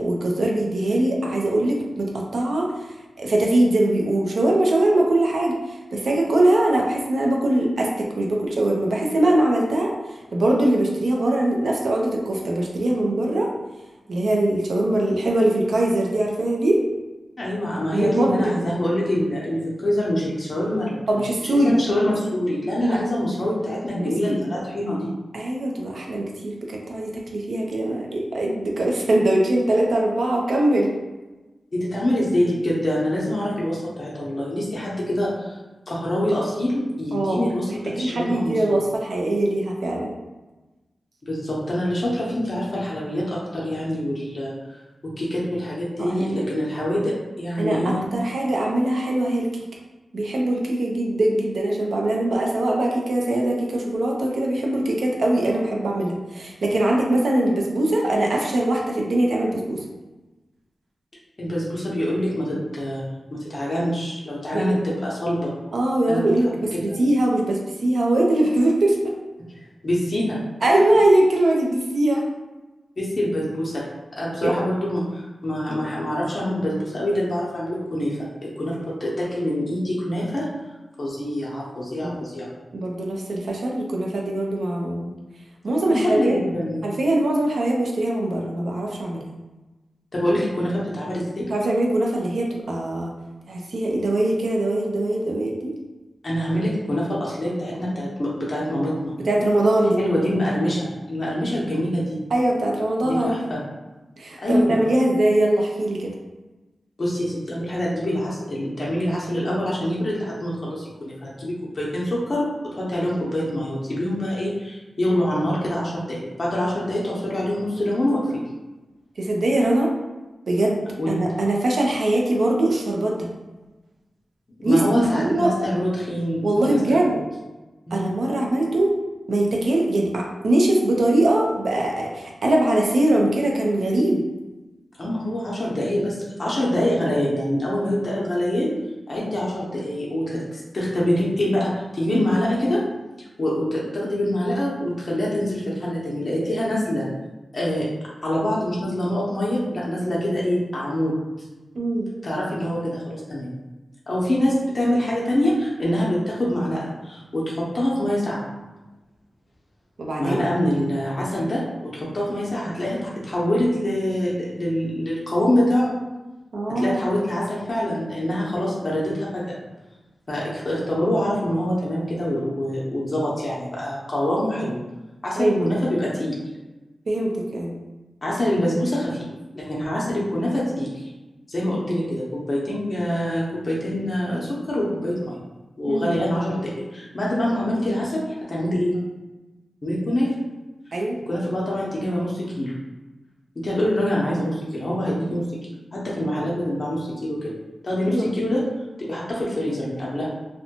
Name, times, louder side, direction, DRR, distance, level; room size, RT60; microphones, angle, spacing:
voice 1, 0.0-2.7 3.2-5.5 5.9-9.9 10.3-13.5 14.1-16.8 17.9-18.5 21.1-21.8 22.8-23.0 23.9-24.6 25.3-30.9 37.1-37.5 37.9-40.1 46.0-46.4 47.6-49.5 50.1-59.8 64.5-64.8 65.7-69.1 70.6-72.2 74.4-74.5 82.0-82.2 82.7-85.1 85.6-86.3 86.8-89.2 91.5-93.1 93.5-95.7 99.2-100.0 102.3-103.3 104.2-106.1 119.2-119.9 120.5-123.3 124.6-125.6 126.4-127.1 127.9-128.9 129.3-134.2 142.1-142.3 151.7-152.1 160.0-160.4 166.5-167.0 175.4-175.8 177.1-177.7 185.9-186.1 190.9-191.2 198.1-198.2, right 1 dB, 75° right, -1 dB, 0.5 m, -22 dB
voice 2, 17.4-21.1 21.5-25.1 31.7-35.6 35.9-38.8 41.2-44.5 45.2-48.0 61.4-63.0 63.3-65.5 66.1-66.2 66.7-67.0 69.8-70.4 73.0-73.8 74.1-80.5 81.0-82.5 85.9-86.8 90.1-91.5 96.2-99.1 100.0-102.2 103.0-103.6 104.4-104.8 107.0-118.4 121.0-121.2 124.6-127.1 127.9-128.1 135.0-138.7 139.1-142.8 143.4-147.0 147.5-147.9 148.2-151.2 152.2-153.5 154.1-158.4 160.2-165.9 166.7-169.6 170.3-174.8 175.2-176.3 178.2-179.3 179.6-181.1 181.5-185.4 185.8-188.2 188.5-188.9 189.8-190.3 191.3-192.7 193.6-195.6 195.9-197.5 197.8-198.6 199.1-200.3, left 1 dB, 35° left, -6 dB, 0.6 m, -25 dB
2.7 x 2.1 x 2.8 m, 1.1 s
wide cardioid pair, 135°, 0 cm